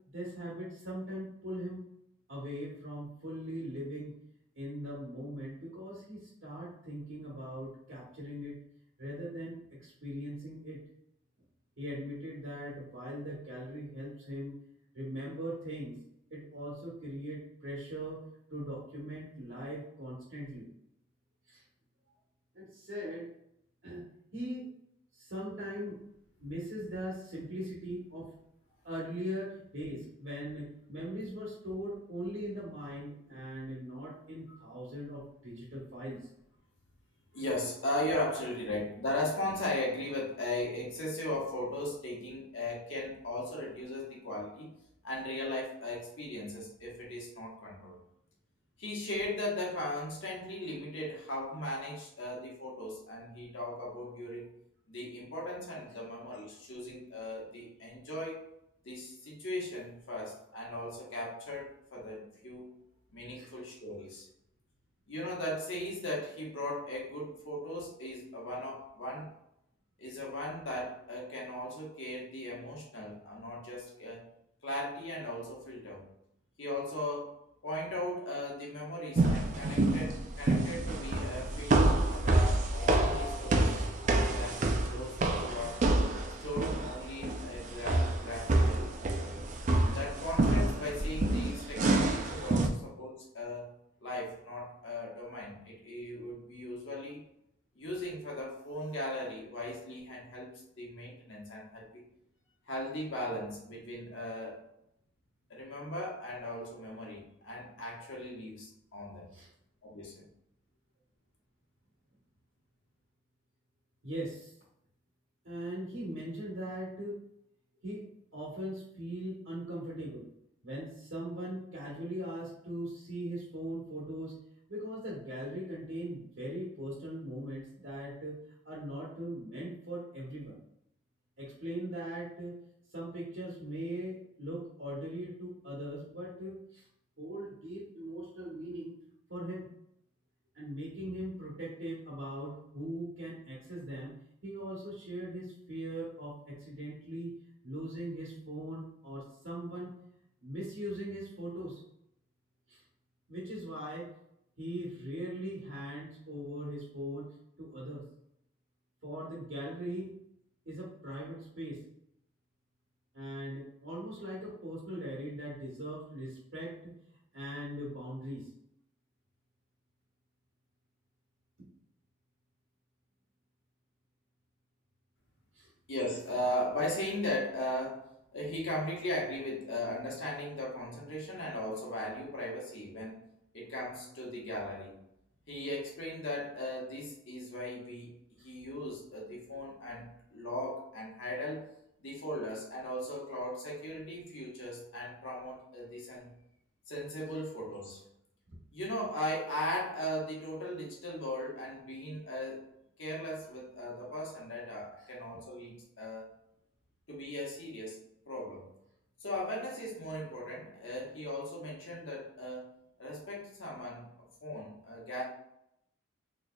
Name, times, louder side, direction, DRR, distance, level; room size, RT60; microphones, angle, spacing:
voice 1, 0.1-1.8 2.3-4.1 4.6-8.5 9.0-10.8 11.8-14.5 14.9-15.9 16.3-18.2 18.5-20.7 21.5-21.6 22.5-23.3 23.8-24.0 24.3-24.7 25.1-26.0 26.4-28.3 28.8-36.3 63.4-63.5 109.3-109.5 114.0-114.5 115.4-117.2 117.8-118.0 118.3-120.3 120.6-124.3 124.7-128.3 128.6-130.6 131.4-132.6 132.9-136.9 137.2-138.9 139.3-139.7 140.5-144.1 144.4-147.3 147.6-149.9 150.4-151.8 152.7-152.8 153.3-154.1 154.6-157.3 157.6-158.0 159.0-160.1 160.7-161.8 163.1-166.9 167.3-168.5 175.5-175.7 198.5-198.6, equal, 70° right, -6 dB, 1.1 m, -40 dB
voice 2, 37.3-44.7 45.0-48.0 48.8-54.5 54.9-58.5 58.8-62.8 63.1-64.3 65.1-69.3 70.0-74.2 74.6-76.0 76.6-83.8 84.3-85.8 86.4-88.9 89.9-93.7 94.0-97.2 97.7-102.0 102.7-104.6 105.5-109.3 109.8-110.3 175.9-178.0 178.3-183.2 183.5-184.9 185.5-191.7 192.0-196.3 196.9-198.0 198.7-202.6 203.0-206.3 207.1-208.0 208.3-208.7 209.2-212.7 213.0-214.0 214.4-215.2, left 1 dB, 65° left, -3 dB, 1.2 m, -38 dB
sound 1, 79.2-92.7, right 2 dB, 35° right, 0.4 m, -28 dB
4.1 x 3.1 x 2.3 m, 0.77 s
head